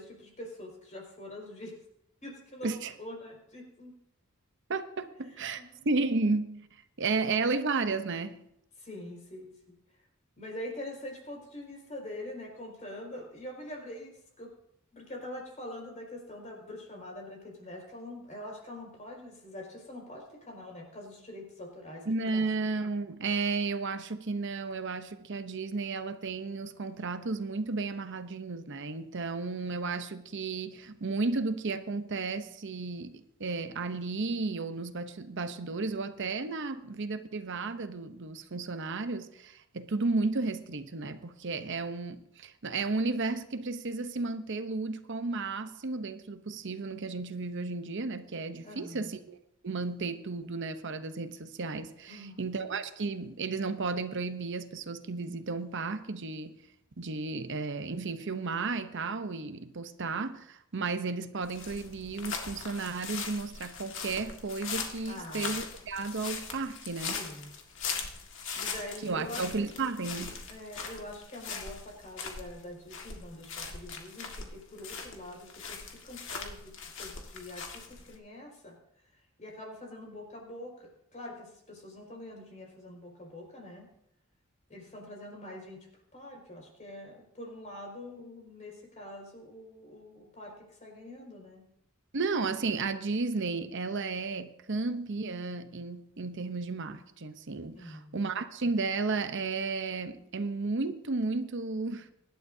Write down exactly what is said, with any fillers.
Tipo de pessoas que já foram às Disney e os que não foram à Disney. Sim, é ela e várias, né? Sim, sim, sim. Mas é interessante o ponto de vista dele, né, contando. E eu me lembrei disso, que eu- porque eu tava te falando da questão da bruxa má da Branca de Neve, que ela não, eu acho que ela não pode, esses artistas não podem ter canal, né, por causa dos direitos autorais. O que que tu acha? Não, é, eu acho que não. Eu acho que a Disney ela tem os contratos muito bem amarradinhos, né? Então, eu acho que muito do que acontece é, ali ou nos bati- bastidores ou até na vida privada do- dos funcionários é tudo muito restrito, né? Porque é um, é um universo que precisa se manter lúdico ao máximo dentro do possível no que a gente vive hoje em dia, né? Porque é difícil assim Aham. manter tudo, né, fora das redes sociais. Então, Uhum. acho que eles não podem proibir as pessoas que visitam o parque de, de é, enfim, filmar e tal, e, e postar, mas eles podem proibir os funcionários de mostrar qualquer coisa que esteja Ah, ligado ao parque, né? sim. E Eu daí eu acho que é o que eles acho, fazem, né? é, eu acho que é uma boa sacada da, da Disney não deixar que eles usem, porque por outro lado, as pessoas ficam fãs de coisas de artistas que nem essa e acabam fazendo boca a boca. Claro que essas pessoas não estão ganhando dinheiro fazendo boca a boca, né? Eles estão trazendo mais gente para o parque. Eu acho que é, por um lado, nesse caso, o, o parque que sai ganhando, né? Não, assim, a Disney, ela é campeã em, em termos de marketing, assim. O Uhum. marketing dela é, é muito, muito.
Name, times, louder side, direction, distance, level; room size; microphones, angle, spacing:
voice 1, 0.0-1.7 2.2-3.9 5.5-5.9 7.1-7.2 8.8-9.5 10.4-14.1 14.4-14.5 14.9-22.0 22.3-22.4 48.6-49.1 52.1-52.5 65.1-65.6 67.1-67.5 68.5-69.7 70.5-78.7 79.4-83.9 84.7-85.9 86.1-91.6 97.7-98.2, left 1 dB, 35° left, 5.1 m, -44 dB
voice 2, 2.6-2.9 4.7-6.7 7.0-8.4 22.1-49.4 49.6-56.6 57.0-67.2 69.0-70.4 92.1-102.1, right 3 dB, 60° right, 0.9 m, -33 dB
sound 1, 61.4-78.1, left 5 dB, 65° left, 1.9 m, -40 dB
24.0 x 11.5 x 2.8 m
head